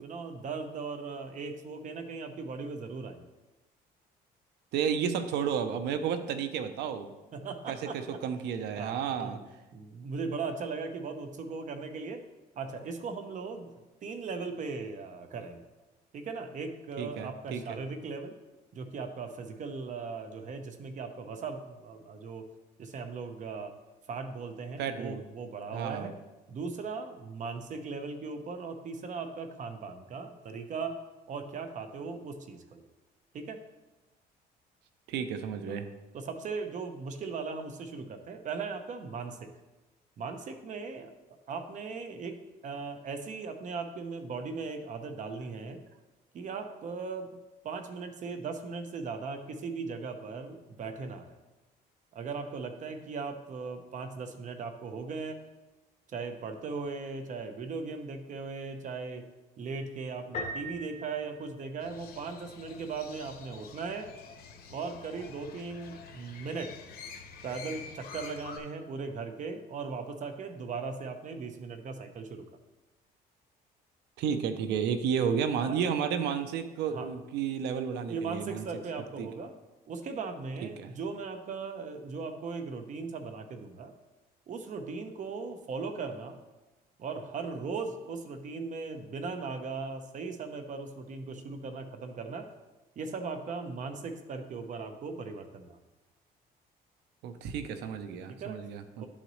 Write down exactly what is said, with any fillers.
You know दर्द और एक वो कहीं ना कहीं आपकी बॉडी में जरूर आए। तो ये सब छोड़ो, अब अब मेरे को बस तरीके बताओ कैसे कैसे इसको कम किया जाए। हाँ हाँ। हम्म, मुझे बड़ा अच्छा लगा कि बहुत उत्सुक हो करने के लिए। अच्छा, इसको हम लोग तीन लेवल पे अ, करेंगे, ठीक है ना। एक अ, ठीक है आपका ठीक है। शारीरिक लेवल, जो कि आपका फिजिकल जो है, जिसमें कि आपका वसा अ, जो जिसे हम लोग फैट बोलते हैं, फैट वो वो बढ़ा हुआ है। हाँ दूसरा मानसिक लेवल के ऊपर, और तीसरा आपका खान पान का तरीका और क्या खाते हो उस चीज का, ठीक है। ठीक है, समझ तो गए। तो सबसे जो मुश्किल वाला हम उससे शुरू करते हैं। पहला है आपका मानसिक। मानसिक में आपने एक अ, ऐसी अपने आप के में बॉडी में एक आदत डालनी है कि आप अ, पाँच मिनट से दस मिनट से ज़्यादा किसी भी जगह पर बैठे ना रहें। अगर आपको लगता है कि आप अ, पाँच दस मिनट आपको हो गए, चाहे पढ़ते हुए, चाहे वीडियो गेम देखते हुए, चाहे लेट के आपने टीवी देखा है या कुछ देखा है, वो पाँच दस मिनट के बाद में आपने उठना है और करीब दो तीन मिनट पैदल चक्कर लगाने हैं पूरे घर के, और वापस आके दोबारा से आपने बीस मिनट का साइकिल शुरू करना ठीक है ठीक है। एक ये हो गया, मान ये हमारे मानसिक है। हाँ, की लेवल बढ़ाने ये के लिए, मानसिक स्तर मानसिक पे आपका शक्ति होगा। की। उसके बाद ठीक है। में जो मैं आपका जो आपको एक रूटीन सा बना के दूंगा, उस रूटीन को फॉलो करना, और हर रोज उस रूटीन में बिना नागा सही समय पर उस रूटीन को शुरू करना, खत्म करना, ये सब आपका मानसिक स्तर के ऊपर आपको परिवर्तन लाना। ओ, ठीक है, समझ गया ठीक है। समझ गया। तो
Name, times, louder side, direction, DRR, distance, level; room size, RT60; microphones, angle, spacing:
voice 1, 0.0-3.2 7.3-8.0 8.7-9.4 9.7-12.2 12.6-15.6 16.1-18.3 18.7-22.4 22.8-23.7 24.1-26.1 26.5-31.0 31.3-32.9 33.3-33.6 35.7-35.8 36.1-39.5 40.2-41.1 41.5-45.8 46.3-47.3 47.6-51.3 52.1-55.4 56.1-59.2 59.6-64.1 64.7-66.7 67.4-72.4 75.6-75.8 76.9-77.1 78.1-79.5 79.9-83.9 84.5-86.4 87.0-92.5 93.0-95.8 98.3-98.6 99.0-99.1, right 4 dB, 45° right, 7 dB, 0.8 m, -38 dB
voice 2, 4.7-7.1 7.7-9.4 17.0-17.8 24.8-25.2 25.7-26.1 35.1-35.9 74.2-78.6 79.2-79.3 80.6-80.9 97.2-99.1, right 7 dB, 80° right, 9 dB, 0.6 m, -32 dB
Piano, 60.3-62.2, left 1 dB, 40° left, 1.3 m, -40 dB
Crow, 61.8-68.6, left 5 dB, 65° left, 0.9 m, -48 dB
11.0 x 4.0 x 3.1 m, 1.1 s
cardioid pair, 110°, 17 cm